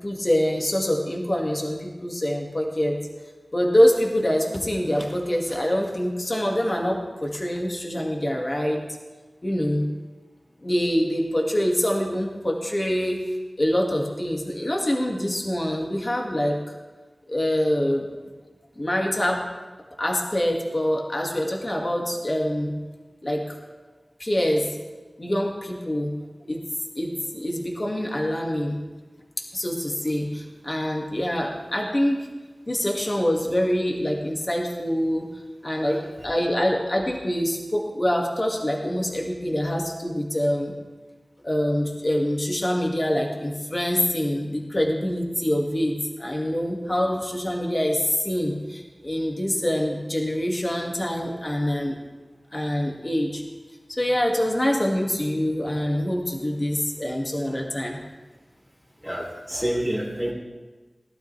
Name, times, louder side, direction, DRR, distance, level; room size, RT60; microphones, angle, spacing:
voice 1, 0.0-3.0 3.5-8.8 9.4-9.9 10.6-13.2 13.6-16.6 17.3-18.1 18.8-19.4 20.0-22.7 23.2-23.4 24.2-24.7 25.2-26.1 26.5-26.6 27.0-28.8 29.5-32.3 32.7-35.3 35.6-36.0 36.2-40.7 41.4-51.9 52.5-53.4 53.9-58.0, equal, 35° left, 0 dB, 1.9 m, -25 dB
voice 2, 59.0-60.3, equal, 5° left, -7 dB, 2.5 m, -29 dB
18.0 x 12.0 x 3.3 m, 1.3 s
wide cardioid pair, 55°, 0 cm